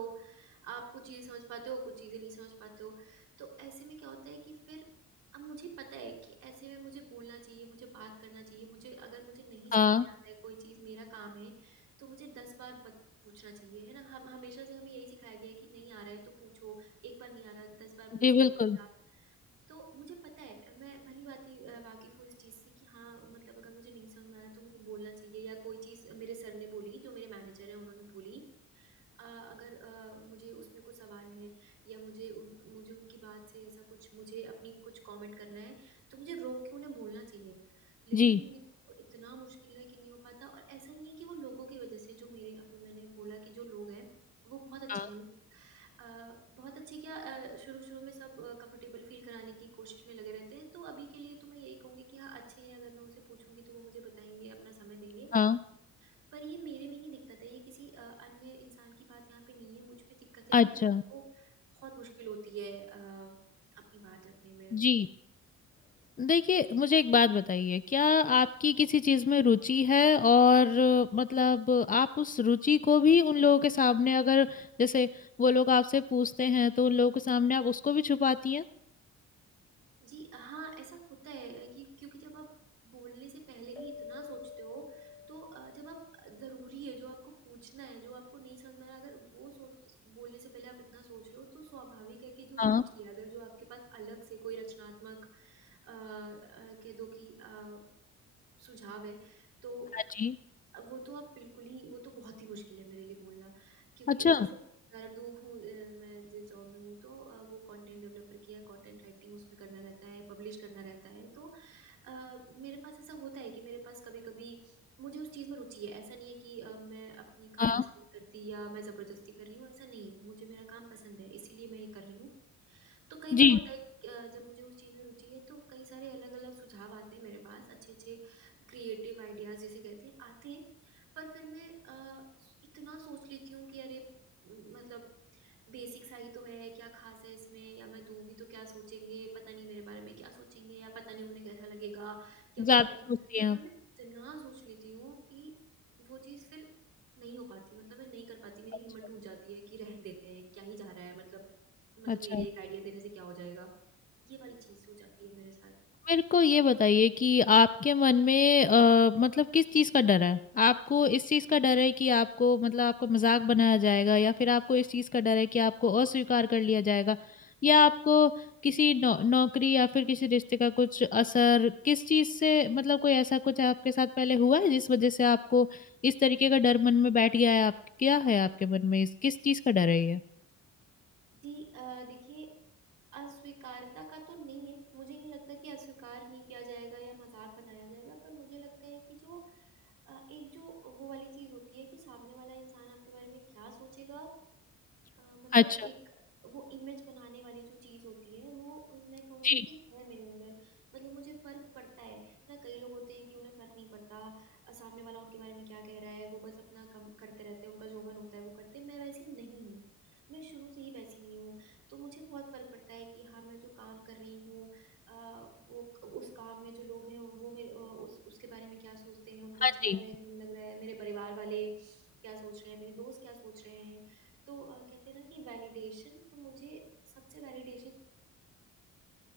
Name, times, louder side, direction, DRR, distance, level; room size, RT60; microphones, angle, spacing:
voice 1, 0.0-4.8 5.3-12.9 13.2-18.9 19.1-19.3 19.7-28.4 28.7-38.6 39.1-44.0 44.4-45.2 45.5-55.3 56.0-60.8 61.1-63.3 63.7-64.8 80.0-82.5 82.8-97.8 98.6-99.9 100.7-104.5 104.9-122.3 122.7-134.0 134.4-135.0 135.3-143.0 143.3-143.7 144.0-145.5 146.0-146.6 147.1-151.4 152.0-153.7 154.2-155.7 181.4-182.5 183.1-194.3 195.2-195.9 196.4-226.8 227.3-227.9, right 5 dB, 85° right, 2 dB, 3.2 m, -47 dB
voice 2, 9.7-10.1 18.2-18.8 38.1-38.4 44.9-45.1 55.3-55.6 60.5-61.0 64.7-65.1 66.2-75.1 75.4-78.6 92.6-92.8 99.9-100.4 104.1-104.5 117.6-117.8 123.3-123.6 142.6-143.6 152.1-152.4 156.1-167.2 167.6-168.3 168.6-177.7 178.0-180.2 195.5-195.6 199.4-199.7 219.6-220.0, left 6 dB, 30° left, 15 dB, 0.4 m, -25 dB
sound 1, 83.8-86.7, left 7 dB, 5° left, 5.8 m, -49 dB
28.0 x 12.0 x 2.3 m, 0.79 s
cardioid pair, 90°, 30 cm